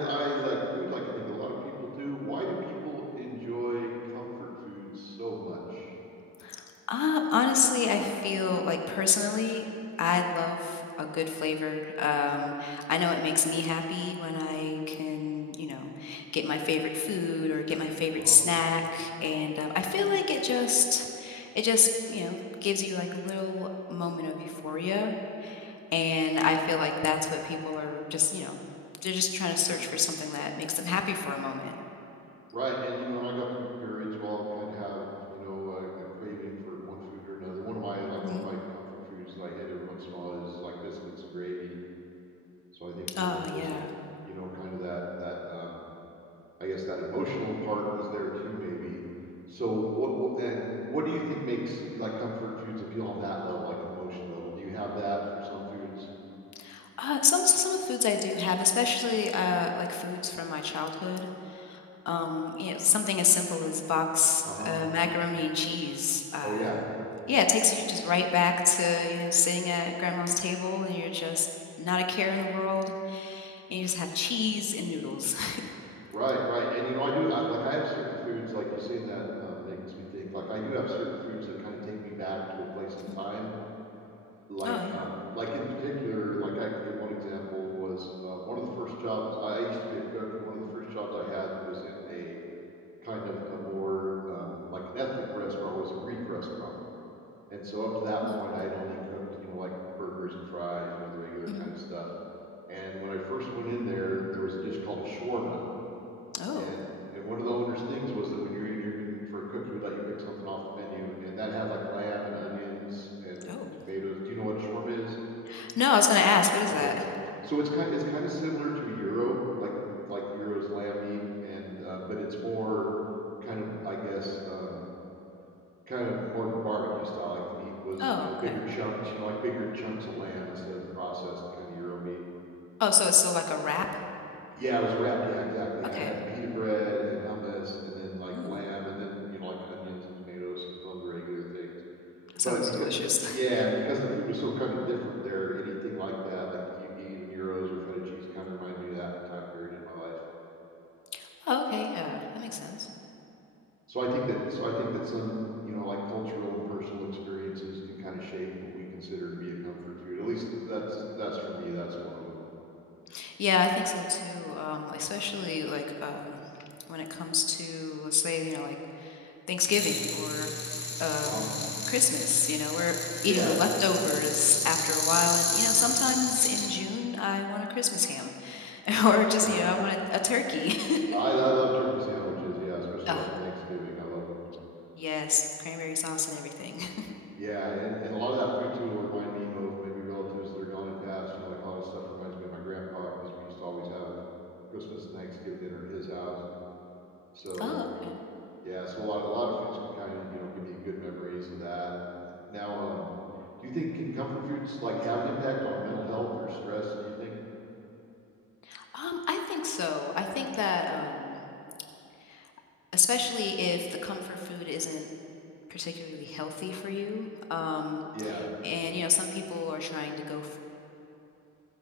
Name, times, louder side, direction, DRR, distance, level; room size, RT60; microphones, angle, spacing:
voice 1, 0.0-6.0 18.2-18.4 29.7-29.8 32.5-38.8 39.1-41.7 42.8-43.7 44.3-45.8 46.6-49.0 49.5-56.1 64.4-64.7 66.4-66.8 76.1-83.5 84.5-92.4 93.0-96.7 97.5-99.7 100.0-102.1 102.7-105.6 106.5-113.6 113.8-115.2 116.8-116.9 117.4-122.9 123.4-124.9 125.9-132.2 134.6-141.8 142.4-142.9 143.3-150.1 153.9-162.4 171.2-171.4 173.3-173.5 179.4-179.6 181.1-184.4 187.3-194.1 194.7-196.3 197.3-197.8 198.6-201.9 202.2-203.1 203.6-207.3 218.1-218.4, right 1 dB, 30° right, -4 dB, 2.9 m, -34 dB
voice 2, 6.4-9.6 10.0-25.1 25.4-28.7 29.0-31.7 38.2-38.5 43.1-43.9 56.5-66.8 67.3-71.5 71.8-75.7 83.1-83.2 84.6-85.1 98.2-98.4 101.5-101.7 106.3-106.8 113.4-113.8 115.5-117.0 128.0-128.6 132.8-134.1 135.9-136.1 138.3-138.7 142.4-143.4 151.1-152.9 163.1-166.4 166.9-170.5 171.0-173.0 173.2-181.2 183.1-183.3 185.0-187.1 197.6-198.2 208.7-211.4 212.3-212.5 212.9-215.1 215.7-218.0 218.3-220.6, left 6 dB, 65° left, 5 dB, 1.0 m, -29 dB
sound 1, 169.7-176.7, left 3 dB, 35° left, 1.9 m, -31 dB
23.5 x 7.9 x 3.2 m, 2.9 s
cardioid pair, 90°, 30 cm